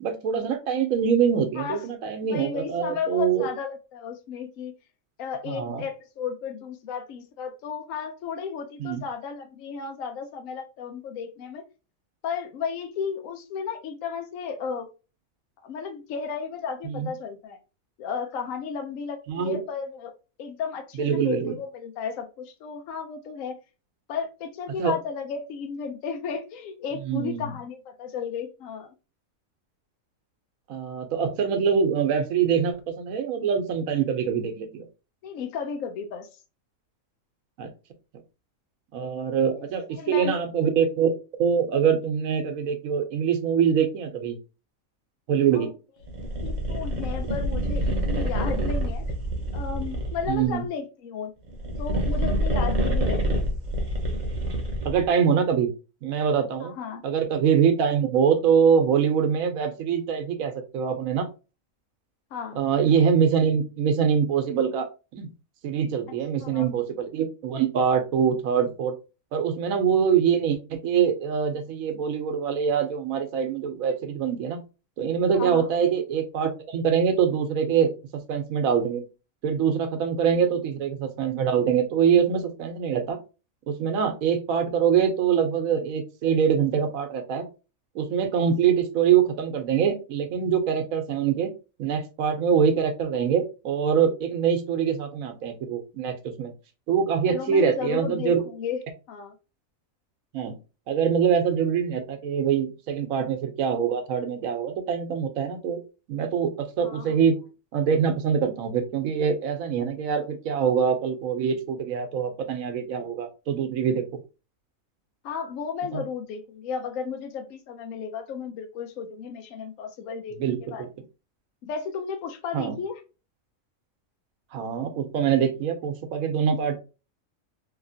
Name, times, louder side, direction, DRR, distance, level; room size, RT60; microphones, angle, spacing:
voice 1, 0.0-3.5 5.5-5.8 8.8-9.0 16.8-17.1 19.3-19.6 21.0-21.6 24.8-25.0 27.1-27.5 30.7-34.8 37.6-37.7 38.9-41.1 41.4-44.4 45.3-45.7 50.3-50.6 54.8-55.7 56.0-56.8 57.0-61.3 62.6-65.3 65.6-68.9 69.3-74.6 75.0-77.9 78.3-79.0 79.4-83.2 83.7-87.5 87.9-91.5 91.8-96.5 96.9-98.4 100.3-100.6 100.9-105.8 106.1-107.3 107.7-114.0 115.9-116.0 120.4-120.7 122.5-122.8 124.5-126.8, right 7 dB, 80° right, 7 dB, 1.1 m, -24 dB
voice 2, 2.2-4.7 5.2-11.6 12.2-14.9 15.6-17.6 18.0-20.1 20.4-23.6 24.1-28.9 35.2-36.4 39.6-39.7 39.9-40.3 45.5-45.7 46.4-49.2 49.5-51.3 51.8-53.5 56.6-57.0 62.3-62.6 66.4-66.7 75.3-75.7 97.3-98.8 99.1-99.3 106.8-107.2 115.2-120.8 121.6-123.0, left 6 dB, 75° left, 5 dB, 1.0 m, -34 dB
sound 1, 46.1-50.5 51.4-55.1, equal, 45° right, 0.6 m, -27 dB
3.0 x 2.8 x 2.6 m, 0.31 s
omnidirectional pair, 1.4 m